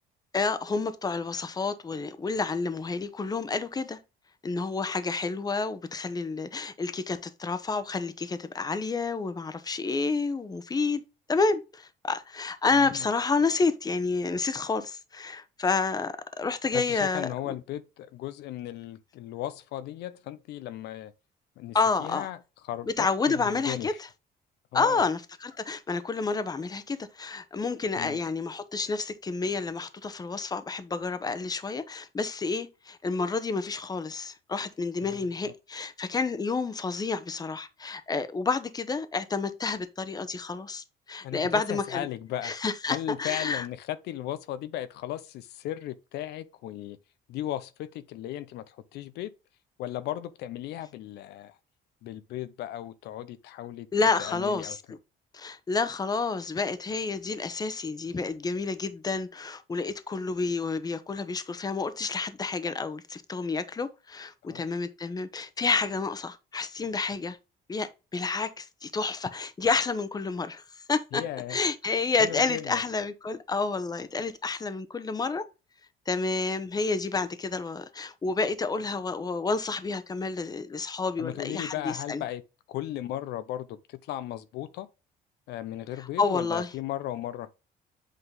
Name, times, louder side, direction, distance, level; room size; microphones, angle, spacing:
voice 1, 0.3-4.0 4.4-11.0 11.3-17.3 21.7-22.3 23.0-23.9 24.7-42.1 42.4-43.6 53.9-54.8 55.3-67.4 67.7-70.6 70.9-71.2 71.5-75.4 76.1-82.2 86.2-86.7, left 4 dB, 25° left, 0.9 m, -29 dB
voice 2, 16.7-21.1 21.6-24.0 24.7-25.1 28.0-28.2 35.0-35.5 41.2-42.5 42.9-47.0 47.3-49.3 49.8-51.6 52.0-53.9 54.2-55.0 64.5-64.7 71.1-71.6 72.2-72.8 81.2-82.4 82.7-84.9 85.5-87.5, left 13 dB, 80° left, 0.6 m, -36 dB
8.2 x 3.8 x 3.8 m
cardioid pair, 110°, 17 cm